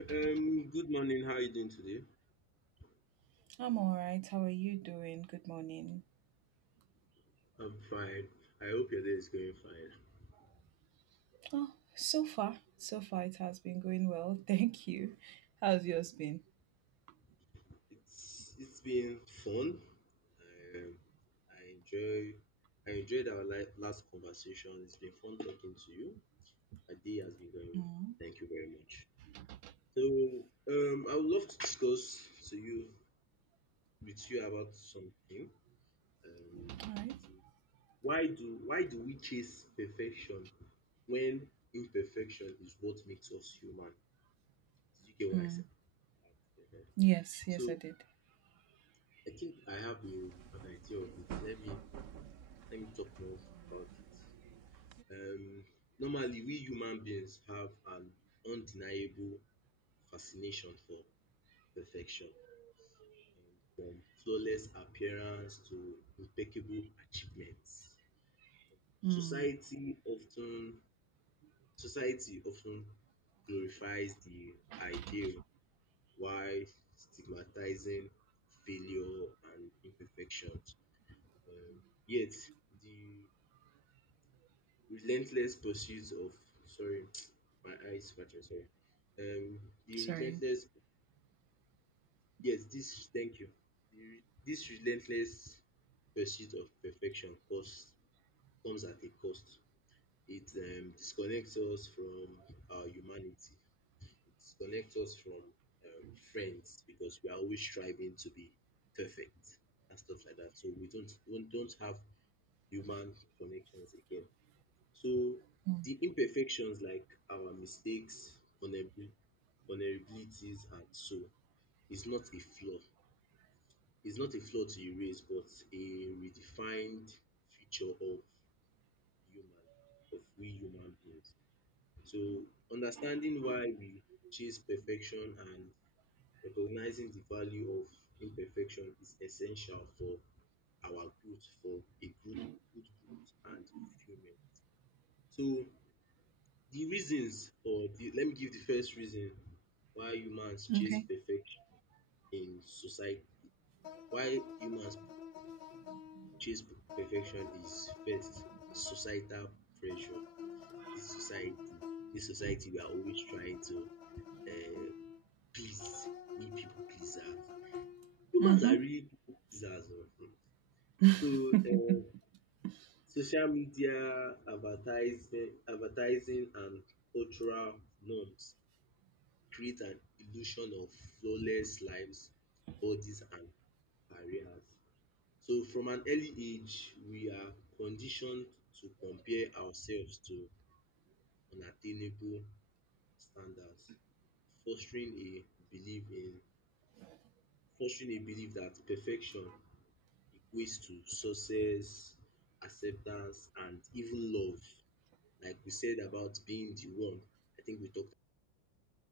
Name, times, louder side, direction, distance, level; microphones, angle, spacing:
voice 1, 0.0-2.1 2.8-2.9 7.6-10.1 17.5-20.0 20.4-21.0 21.5-22.4 22.9-26.2 26.9-27.8 28.2-29.0 30.0-33.0 34.0-35.5 36.2-36.9 37.3-37.4 38.0-40.7 41.1-43.9 45.0-45.6 46.6-46.8 47.6-47.8 49.3-51.8 52.7-53.9 55.1-55.7 56.0-58.2 58.4-59.4 60.1-61.0 61.8-62.3 63.4-67.9 69.1-70.8 71.8-72.9 73.5-75.4 76.2-78.1 78.7-80.6 81.5-81.8 82.1-82.5 82.8-83.3 84.9-87.3 87.6-88.7 89.2-90.7 92.4-93.5 93.9-95.6 96.2-97.9 98.6-99.6 100.3-103.4 104.0-104.1 104.4-105.5 105.8-108.5 108.9-109.6 109.9-112.0 112.7-114.3 115.0-115.4 115.8-119.1 119.7-121.3 121.9-122.9 124.0-127.2 127.7-128.2 129.3-129.6 130.1-131.2 132.0-134.0 134.3-135.7 136.4-137.9 138.2-140.2 140.8-142.5 142.7-142.9 143.4-143.7 144.1-144.3 145.4-145.7 146.7-149.5 150.0-151.6 152.3-153.2 154.1-155.0 156.4-158.5 158.7-159.6 159.8-160.2 161.0-161.8 162.1-163.9 164.5-164.9 165.5-166.1 166.4-167.8 168.3-169.0 169.3-170.3 171.2-172.0 173.1-176.8 177.1-178.5 179.5-182.3 182.8-183.5 184.1-184.6 185.4-190.5 191.5-192.5 193.4-193.9 194.7-196.4 197.8-199.6 200.5-202.2 202.6-204.8 205.4-207.2 207.7-208.1, right 1 dB, 5° left, 2.0 m, -41 dB
voice 2, 3.6-6.0 11.4-16.4 27.7-28.2 29.3-29.7 36.5-37.3 45.3-45.6 47.0-47.9 62.4-62.7 63.0-63.2 69.0-69.5 74.7-75.3 87.7-87.8 90.0-90.4 106.0-106.2 115.7-115.9 129.9-130.0 132.3-132.4 133.4-133.5 142.3-142.6 143.1-143.9 150.7-151.1 155.9-156.3 160.8-161.3 162.4-162.6 164.3-164.8 168.4-168.8 171.0-172.0 172.6-172.9 182.7-182.8 197.0-197.2, right 19 dB, 85° right, 1.4 m, -35 dB
sound 1, 50.0-55.0, right 9 dB, 60° right, 0.8 m, -51 dB
sound 2, 153.8-156.4 156.9-159.3 159.9-162.4 162.8-165.2 165.8-168.3, left 9 dB, 85° left, 1.8 m, -49 dB
omnidirectional pair, 2.1 m